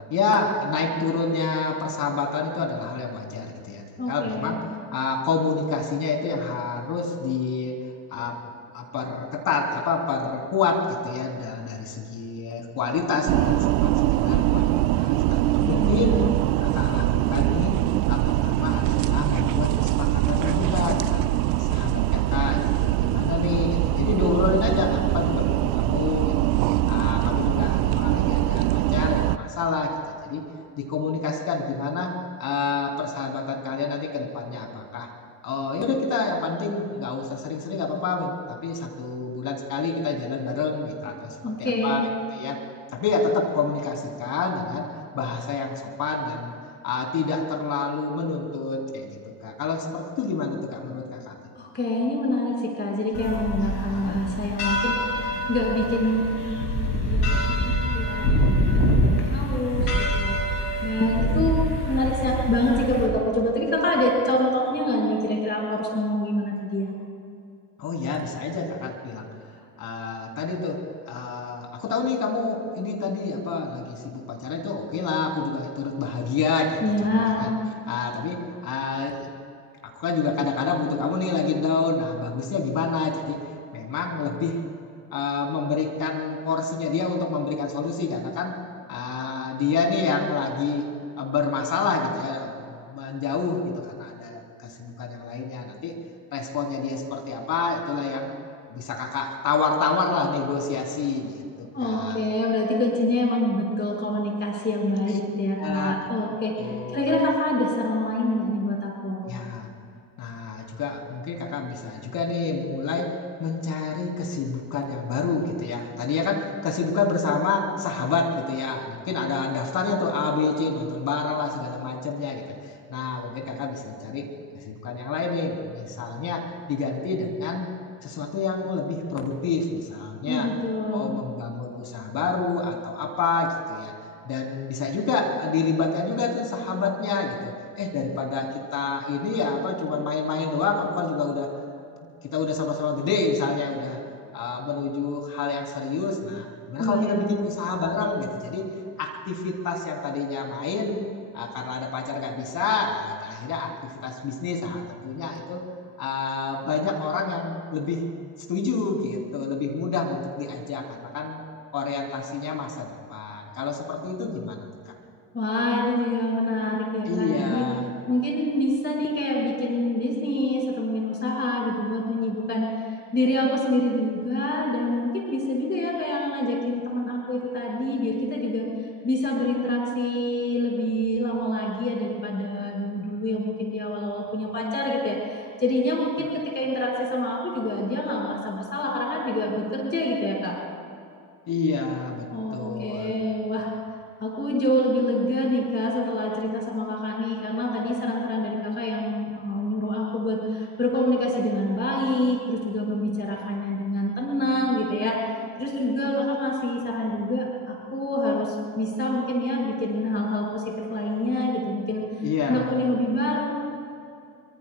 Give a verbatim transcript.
Ya, naik turunnya persahabatan itu adalah hal yang wajar gitu ya. Tinggal Oke. memang, eee, komunikasinya itu yang harus di, ap eee, perketat, apa, perkuat gitu ya, da dari segi kualitas, dari segi maksudnya kualitas dan produktif yang Kakak lakukan ini yang pertama adalah membuat kesepakatan terbuka dengan sahabat Kakak gitu. Gimana nih gitu, jadi diobrolin aja, "Kapan ketemu kamu?" Gitu, "Ah, kamu juga lagi ada pacar, ada masalah," gitu. Jadi dikomunikasikan gimana, eee, persahabatan kalian nanti ke depannya. Apakah, oh, ya udah kita yang penting nggak usah sering-sering nggak apa-apa, min tapi satu bulan sekali kita jalan bareng gitu atau seperti apa Oke. gitu ya. Tapi ya tetap komunikasikan dengan bahasa yang sopan dan, eee, tidak terlalu menuntut kayak gitu, Kak. Kalau seperti itu gimana tuh, Kak, menurut Kakak tuh? Oke, ini menarik sih, Kak. Jadi kayak menggunakan bahasa yang mungkin nggak bikin halus gitu. Dan itu menarik sa banget sih, Kak, buat aku coba. Tapi Kakak ada contohnya nggak nih kira-kira aku harus ngomong gimana ke dia? Oh ya, bisa aja Kakak bilang, eee, tadi tuh, eee, "Aku tahu nih kamu ini tadi, apa, lagi sibuk pacaran itu okelah, aku juga turut bahagia," gitu contohnya kan. Iya. Ah, tapi, eee, "Aku kan juga kadang-kadang butuh kamu nih lagi down, nah bagusnya gimana?" Jadi memang lebih, eee, memberikan porsinya dia untuk memberikan solusi karena kan, eee, dia nih yang lagi, eee, bermasalah gitu ya, menjauh gitu karena ada kesibukan yang lainnya. Nanti responnya dia seperti apa, itulah yang bisa Kakak tawar-tawar lah, negosiasi gitu, Oke, Kak. berarti kuncinya emang betul komunikasi yang baik gitu ya, Iya, Kak. Oke, kira-kira betul. Kakak ada saran lain nggak nih buat aku? Ya. Nah, juga mungkin Kakak bisa juga nih mulai mencari kesibukan yang baru gitu ya. Tadinya kan kesibukan bersama sahabat gitu ya, mungkin ada daftarnya tuh A, B, C, nonton bareng lah segala macamnya gitu. Nah, mungkin Kakak bisa cari kesibukan yang lain nih, misalnya diganti dengan sesuatu yang lebih produktif, Oh misalnya, gitu. oh, membangun usaha baru atau apa gitu ya. Dan bisa juga, eee, dilibatkan juga tuh sahabatnya gitu. "Eh, daripada kita ini ya, apa, cuman main-main doang, aku kan juga udah kita udah sama-sama gede," misalnya udah, eee, menuju hal yang serius. Nah, gimana kalau kita bikin Kebayang. usaha bareng gitu. Jadi aktivitas yang tadinya main, eee, karena ada pacar nggak bisa, nah akhirnya aktivitas bisnis. Nah, tentunya itu, eee, banyak orang yang lebih setuju gitu, lebih mudah untuk diajak karena kan orientasinya masa depan. Kalau seperti itu gimana tuh, Kak? Wah, itu juga menarik ya, Kak. Jadi Iya. mungkin bisa nih kayak bikin bisnis atau mungkin usaha gitu buat menyibukkan diri aku sendiri juga dan mungkin bisa juga ya kayak ngajakin temen aku itu tadi biar kita juga bisa berinteraksi lebih lama lagi ya daripada dulu-dulu yang mungkin di awal-awal punya pacar gitu ya. Jadinya mungkin ketika interaksi sama aku juga dia nggak ngerasa bersalah karena kan juga bekerja gitu ya, Kak. Iya, Oke, betul. wah aku jauh lebih lega nih Kak setelah cerita sama Kakak nih, karena tadi saran-saran dari Kakak yang, eee, nyuruh aku buat berkomunikasi dengan baik, terus juga membicarakannya dengan tenang gitu ya. Terus juga Kakak ngasih saran juga, aku harus bisa mungkin ya bikin hal-hal positif lainnya gitu, mungkin Iya. menekuni hobi baru.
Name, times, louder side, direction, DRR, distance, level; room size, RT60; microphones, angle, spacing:
voice 1, 0.1-4.6 4.9-7.7 8.1-8.4 8.7-16.1 16.6-17.8 18.1-21.3 21.6-26.5 26.9-30.4 30.8-32.1 32.4-35.1 35.4-42.6 42.9-44.9 45.1-46.5 46.8-49.1 49.4-51.3 53.6-54.2 67.8-69.3 69.8-70.8 71.1-77.5 77.9-79.3 80.0-83.4 83.7-84.6 85.1-88.5 88.9-90.9 91.2-93.7 94.0-95.9 96.3-98.3 98.7-102.2 105.1-105.2 105.6-106.0 106.6-107.1 109.2-109.7 110.2-113.1 113.4-124.3 124.5-126.4 126.7-127.7 128.0-130.5 130.9-133.9 134.2-141.5 142.3-144.0 144.3-148.6 149.0-151.0 151.3-155.6 156.0-158.0 158.5-161.4 161.7-164.9 167.1-167.9 186.2-186.3 191.5-193.1 212.2-212.8, left 4 dB, 50° left, 1 dB, 3.4 m, -28 dB
voice 2, 4.0-4.6 15.6-16.5 41.4-42.1 51.5-55.0 55.5-59.9 60.2-60.4 60.8-61.6 61.9-66.9 76.8-77.5 101.7-109.2 130.2-131.1 146.8-147.4 165.3-167.7 168.1-178.7 179.0-190.6 192.3-193.7 194.2-210.6 210.9-212.0 212.5-213.5, left 1 dB, 20° left, -2 dB, 5.1 m, -26 dB
sound 1, 13.3-29.4, right 16 dB, 55° right, 0.6 m, -22 dB
sound 2, 53.1-63.1, equal, 85° left, 2.9 m, -25 dB
25.5 x 24.5 x 2.3 m, 2.4 s
figure-of-eight pair, 60°, 46 cm